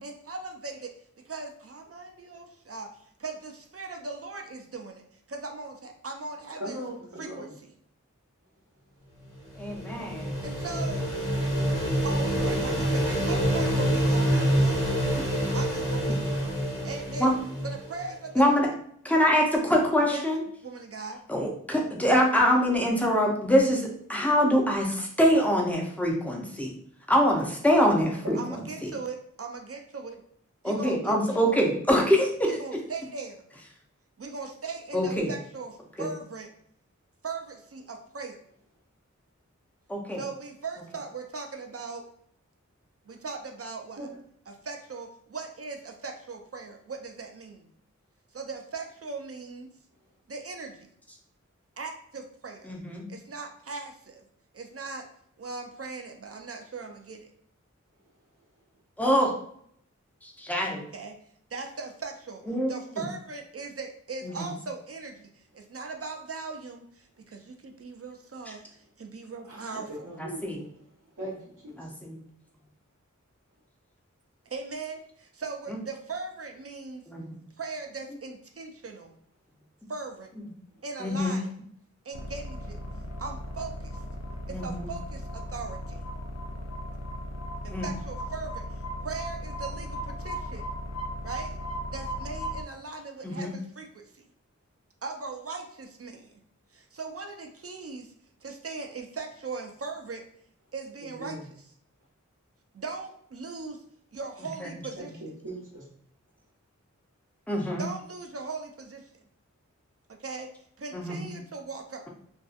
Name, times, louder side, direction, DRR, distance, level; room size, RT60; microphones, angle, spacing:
voice 1, 0.0-0.9 1.3-5.0 5.3-6.8 7.2-7.5 10.4-11.1 12.0-16.5 16.8-17.3 17.6-18.3 20.1-20.3 20.6-21.2 28.2-30.2 30.6-31.6 32.5-33.4 34.2-36.5 37.2-38.4 40.1-42.0 43.1-44.1 44.5-47.7 48.3-49.7 50.3-50.9 51.8-52.8 53.1-54.3 54.5-55.1 55.4-57.3 60.9-61.2 61.5-62.4 62.7-70.1 74.5-77.0 77.6-79.2 79.9-80.3 80.8-81.6 82.1-82.8 83.2-84.0 84.5-86.0 87.6-90.7 91.2-91.6 91.9-94.2 95.0-96.3 96.7-98.1 98.4-100.2 100.7-101.4 102.7-103.8 104.1-105.1 107.7-109.1 110.2-110.5 110.8-112.1, right 4 dB, 50° right, 4 dB, 0.5 m, -39 dB
voice 2, 6.6-7.5 28.2-28.3 43.1-43.2 44.0-44.1 69.5-70.7 71.2-71.3 71.6-71.8 101.1-101.4 105.0-105.8, right 1 dB, 80° right, -5 dB, 0.8 m, -39 dB
sound 1, 9.3-18.1, equal, 90° left, 1.1 m, -27 dB
voice 3, 9.6-10.3 17.2-17.3 18.3-18.7 19.0-20.4 21.3-26.7 27.1-28.9 30.6-32.8 34.9-35.3 36.0-36.1 39.9-40.2 52.6-53.1 59.0-59.3 60.2-60.8 62.5-63.0 64.2-64.5 68.5-68.6 70.2-70.6 71.8-72.2 77.1-77.2 81.0-81.4 84.5-84.9 87.7-87.9 93.2-93.6 104.6-104.7 107.5-107.8 110.9-111.3, equal, 5° left, -1 dB, 0.6 m, -24 dB
sound 2, 82.1-92.6, equal, 60° left, 0.4 m, -36 dB
2.5 x 2.3 x 2.4 m, 0.66 s
wide cardioid pair, 40°, 30 cm